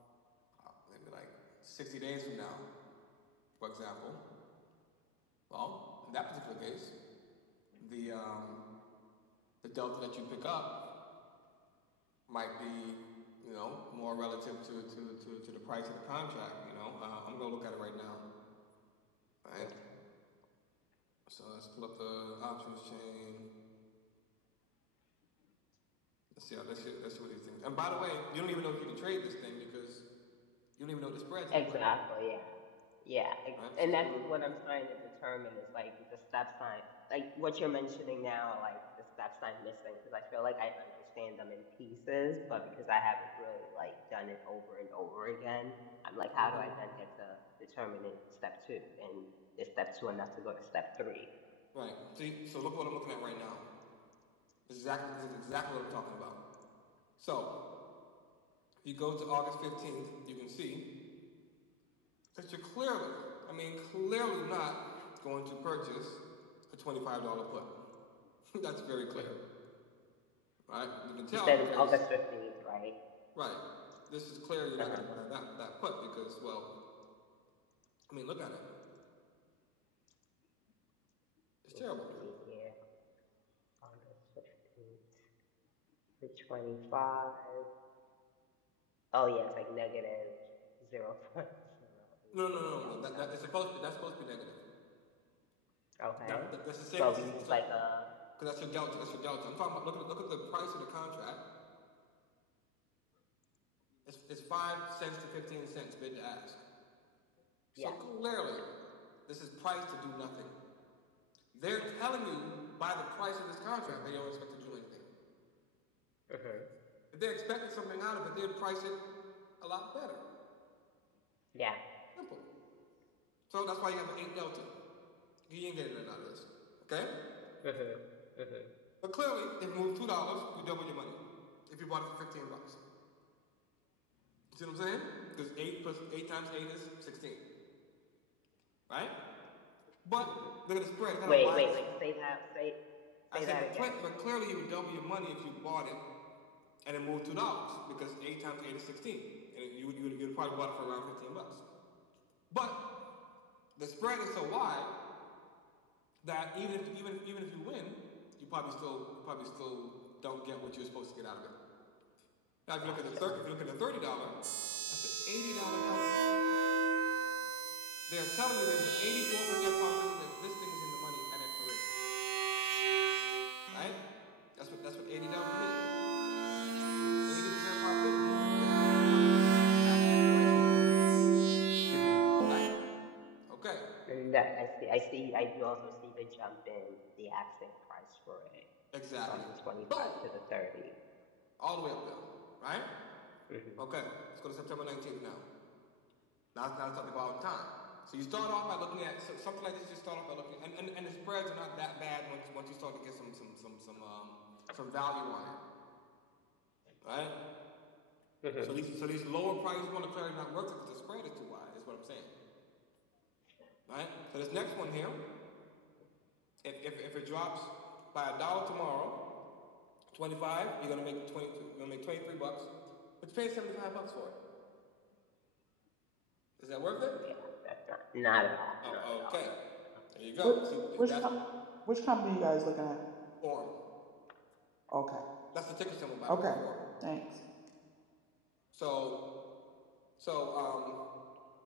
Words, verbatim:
maybe like sixty days from now, for example. Well, in that particular case, the um, the delta that you pick up might be, you know, more relative to, to, to, to the price of the contract, you know. Uh, I'm going to look at it right now. All right? So let's pull up the options chain. Let's see, how, let's, see, let's see what these things. And by the way, you don't even know if you can trade this thing because you don't even know the spreads. Exactly, yeah. Yeah, right? And that's what I'm trying to determine is like the stop sign. Like what you're mentioning now, like the stop sign missing, because I feel like I understand them in pieces, but because I haven't really like done it over and over again, I'm like, how do I then get to determining step two? And is step two enough to go to step three? Right. See, so look what I'm looking at right now. This is exactly, this is exactly what I'm talking about. So, if you go to August fifteenth, you can see that you're clearly, I mean, clearly not going to purchase a twenty-five dollar put. That's very clear. Right? You can tell. You said August fifteenth, right? Right. This is clear you're not going to buy that, that put because, well, I mean, look at it. It's terrible. Yeah. August fifteenth. The twenty-five. Oh, yeah, it's like negative zero point zero. No, no, no, no. That, that, it's supposed to, that's supposed to be negative. Okay. That, that, that's the same. So it's like a. Because that's your delta. That's your delta. I'm talking about. Look at look at the price of the contract. It's it's five cents to fifteen cents bid to ask. So yeah. Clearly, this is priced to do nothing. They're telling you by the price of this contract they don't expect to do anything. Okay. If they expected something out of it, they'd price it a lot better. Yeah. Simple. So that's why you have an eight delta. You ain't getting nothing out of this. Okay? Uh-huh. Uh-huh. But clearly, if you move two dollars, you double your money. If you bought it for fifteen bucks. You see what I'm saying? Because eight plus eight times eight is sixteen. Right? But look at the spread. Wait, wait, wait. Say that. Say, say I that said, again. But clearly you would double your money if you bought it and it moved two dollars because eight times eight is sixteen. And you would you would probably bought it for around fifteen bucks. But the spread is so wide that even if even even if you win, you probably still you probably still don't get what you're supposed to get out of it. Now if you look at the thirty, if you look at the thirty dollar, that's an eighty dollar delta. They're telling you there's an eighty-four percent probability that this thing is in the money at expiration. Right? That's what that's what eighty delta means. eighty percent probability. Okay. That, I see. I see. I do also see the jump in the asking price for it. Exactly. From the twenty-five to the thirty. All the way up there, right? Mm-hmm. Okay. Let's go to September nineteenth now. Now, now let's talk about time. So you start off by looking at so something like this. You start off by looking, and, and, and the spreads are not that bad once once you start to get some some some some um, some value on it, right? Mm-hmm. So these so these lower prices want to clearly not work because the spread is too wide. Is what I'm saying. Right? So this next one here, if, if, if it drops by a dollar tomorrow, twenty-five, you're gonna make twenty, you're gonna make twenty-three bucks, but you pay seventy-five bucks for it. Is that worth it? Yeah, that's not, not at all. Oh, okay. There you go. Which, See, which, com- which company are you guys looking at? Forum. Okay. That's the ticker symbol by Okay. Forum. Thanks. So, so um.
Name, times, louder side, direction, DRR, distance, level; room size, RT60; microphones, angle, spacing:
voice 1, 0.9-1.3 1.6-2.7 3.6-4.2 5.5-5.8 6.0-6.9 7.8-8.6 9.6-10.7 12.3-13.0 13.4-18.3 19.4-19.7 21.3-23.4 26.4-30.0 30.8-31.8 33.6-34.2 46.4-46.7 51.7-53.6 54.7-56.4 57.2-57.5 58.8-60.8 62.3-63.2 63.5-66.2 66.7-67.7 68.5-69.4 70.7-71.9 73.4-73.6 74.1-76.7 78.1-78.6 81.6-82.1 92.3-94.5 96.2-97.1 97.5-97.6 98.4-101.4 104.1-106.5 107.7-108.6 109.3-110.5 111.5-115.0 117.1-119.0 119.6-120.2 122.2-122.4 123.5-124.7 125.5-126.4 126.9-127.1 129.0-131.2 131.7-132.8 134.5-135.1 135.4-137.4 138.9-139.1 140.0-140.3 140.7-141.6 143.3-146.0 146.9-149.2 149.5-151.6 152.5-152.7 153.8-154.9 156.2-158.0 158.4-159.9 160.2-161.5 162.7-164.3 164.9-166.2 168.1-171.9 173.7-174.0 174.6-175.9 177.0-179.4 179.8-180.6 182.5-182.7 183.5-183.9 188.9-189.5 189.9-190.2 191.6-192.3 192.6-192.9 193.8-195.4 196.6-197.7 198.1-204.4 204.7-205.6 207.0-207.3 208.6-212.3 213.9-215.2 216.6-219.1 220.1-222.7 223.2-224.3 226.6-227.2 228.8-229.5 230.1-231.2 233.4-233.7 235.5-236.8 238.7-239.2 240.2-241.0, left 7 dB, 45° left, 3 dB, 2.3 m, -41 dB
voice 2, 31.5-32.6 33.1-35.9 36.3-36.8 37.1-38.8 39.2-45.7 46.0-47.4 47.8-49.3 49.6-51.3 69.2-69.4 71.5-72.9 74.8-75.0 81.7-81.8 82.2-82.7 83.8-84.0 84.8-85.0 86.2-87.7 89.1-90.3 90.9-91.5 91.9-92.4 92.9-93.0 96.0-96.5 97.0-98.1 107.8-108.0 116.3-116.7 121.5-121.8 127.6-128.0 128.4-128.7 141.3-142.7 143.3-143.9 162.8-163.0 180.6-180.9 181.9-182.3 184.1-188.6 189.3-190.1 190.5-190.9 193.5-193.8 204.7-204.8 208.4-208.8 213.6-213.7 227.6-229.5, left 9 dB, 70° left, 11 dB, 1.1 m, -37 dB
sound 1, 164.4-173.9 174.8-182.7, right 6 dB, 45° right, 1.6 m, -32 dB
voice 3, 231.9-233.0 234.9-235.2 236.3-236.6 237.0-237.2, right 3 dB, 5° right, 3 dB, 0.7 m, -32 dB
27.0 x 13.0 x 3.1 m, 2.1 s
figure-of-eight pair, 95°, 49 cm